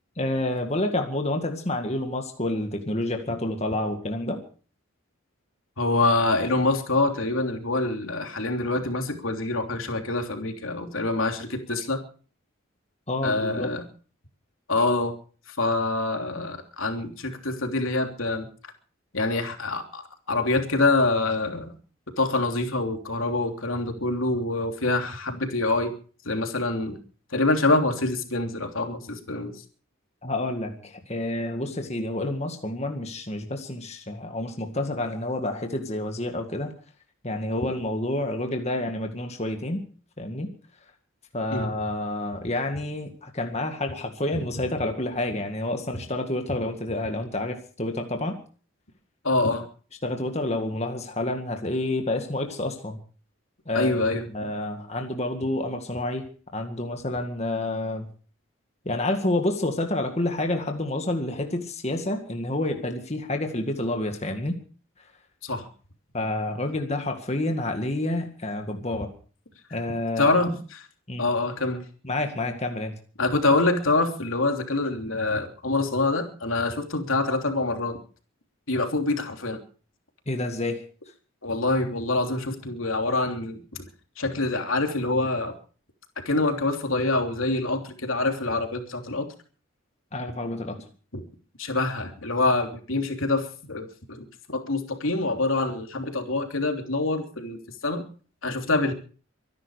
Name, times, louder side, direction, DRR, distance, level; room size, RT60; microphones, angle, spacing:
voice 1, 0.2-4.4 13.1-13.7 30.2-36.7 37.2-39.8 40.2-40.5 41.3-48.4 50.0-53.0 53.7-58.1 58.9-64.6 66.1-69.1 69.7-70.4 71.1-71.3 72.0-73.0 80.3-80.8 90.1-90.8, left 1 dB, 35° left, 4 dB, 1.9 m, -29 dB
voice 2, 5.8-12.0 13.2-13.9 14.7-15.1 15.6-18.5 19.1-20.0 20.3-21.7 22.2-25.9 26.2-27.0 27.3-29.5 41.5-41.7 49.2-49.6 53.7-54.3 65.4-65.7 70.2-70.8 71.2-71.8 73.2-78.0 78.7-79.6 81.4-83.8 84.2-85.5 86.2-89.3 91.1-91.2 91.6-94.2 94.5-98.0 98.4-98.9, left 2 dB, 85° left, 4 dB, 3.2 m, -25 dB
24.5 x 11.0 x 5.0 m, 0.41 s
head